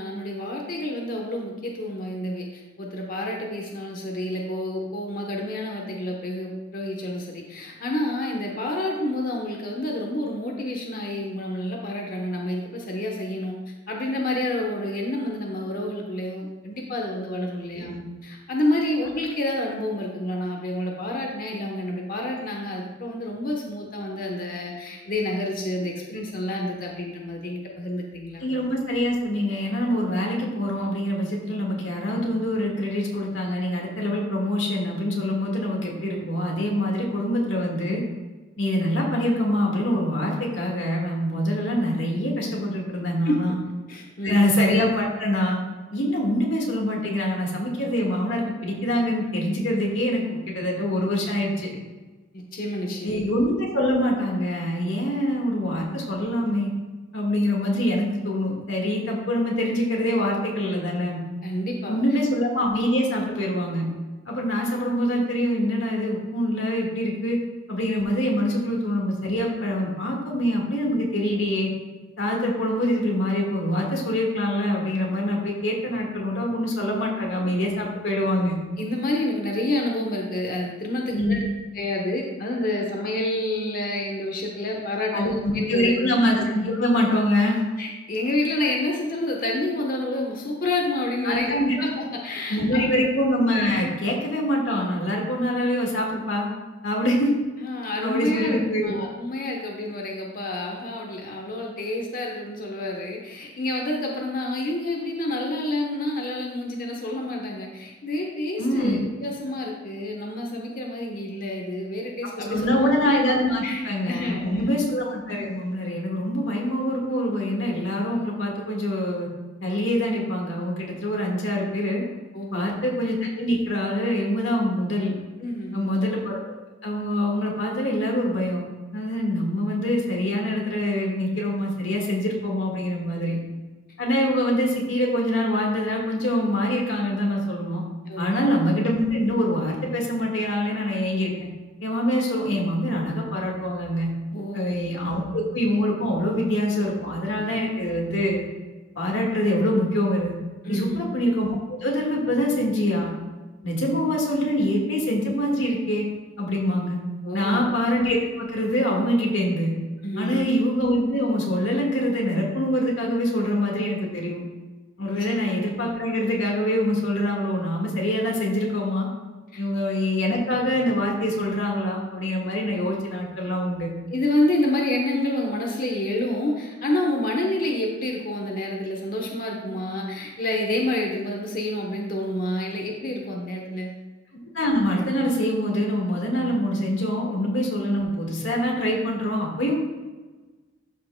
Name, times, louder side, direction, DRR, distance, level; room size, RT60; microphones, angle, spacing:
voice 1, 0.0-13.5 13.9-17.9 18.2-28.5 43.2-43.4 43.9-44.4 52.3-53.2 61.4-61.9 78.8-81.4 81.7-86.0 87.8-92.9 97.6-112.9 113.6-114.7 122.3-122.7 125.4-125.9 138.1-138.4 144.3-144.8 150.6-151.0 157.2-157.7 160.0-160.5 165.1-165.2 169.5-169.6 174.1-183.9, left 1 dB, 50° left, 0 dB, 1.0 m, -28 dB
voice 2, 28.4-38.0 38.6-43.5 44.2-45.6 45.9-51.7 53.0-56.7 57.1-61.2 61.9-63.8 64.3-67.4 67.7-71.7 72.2-78.6 81.1-81.4 85.1-87.6 91.2-92.1 92.5-96.5 96.8-97.3 98.0-99.1 108.6-109.0 112.4-119.3 119.6-122.0 122.5-125.1 125.7-126.6 126.8-128.6 128.9-133.4 134.0-137.8 138.2-141.5 141.8-144.1 144.5-148.4 148.9-150.3 150.7-153.1 153.6-156.0 156.4-157.0 157.3-159.7 160.2-164.4 165.0-169.1 169.6-173.9 184.5-189.7, left 1 dB, 90° left, -1 dB, 1.7 m, -24 dB
12.5 x 5.6 x 2.2 m, 1.2 s
head